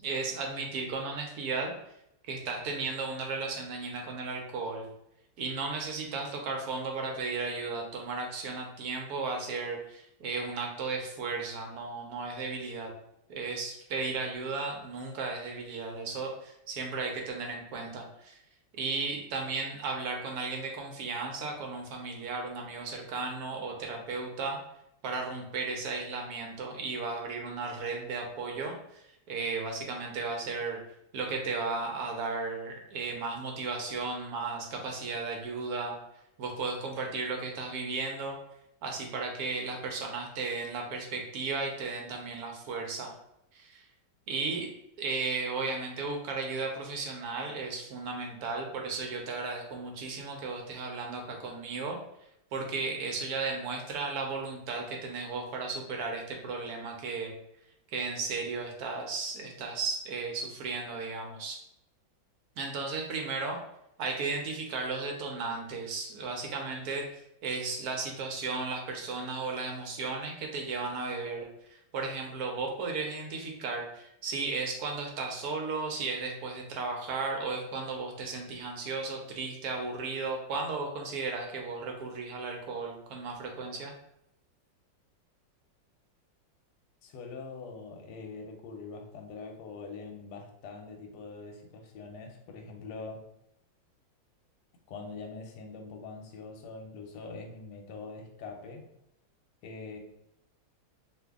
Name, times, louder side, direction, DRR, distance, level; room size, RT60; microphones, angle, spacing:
voice 1, 0.0-1.9 2.3-4.9 5.4-12.9 13.3-18.4 18.8-24.6 25.0-30.8 31.1-35.9 36.4-38.4 38.8-43.2 43.5-43.8 44.3-44.7 45.0-52.0 52.5-57.3 57.9-61.6 62.6-63.6 64.0-67.1 67.4-83.9, right 4 dB, 70° right, 2 dB, 0.9 m, -35 dB
voice 2, 87.0-93.3 94.9-98.9 99.6-100.0, left 4 dB, 75° left, 2 dB, 1.1 m, -43 dB
2.6 x 2.6 x 3.4 m, 0.81 s
omnidirectional pair, 2.0 m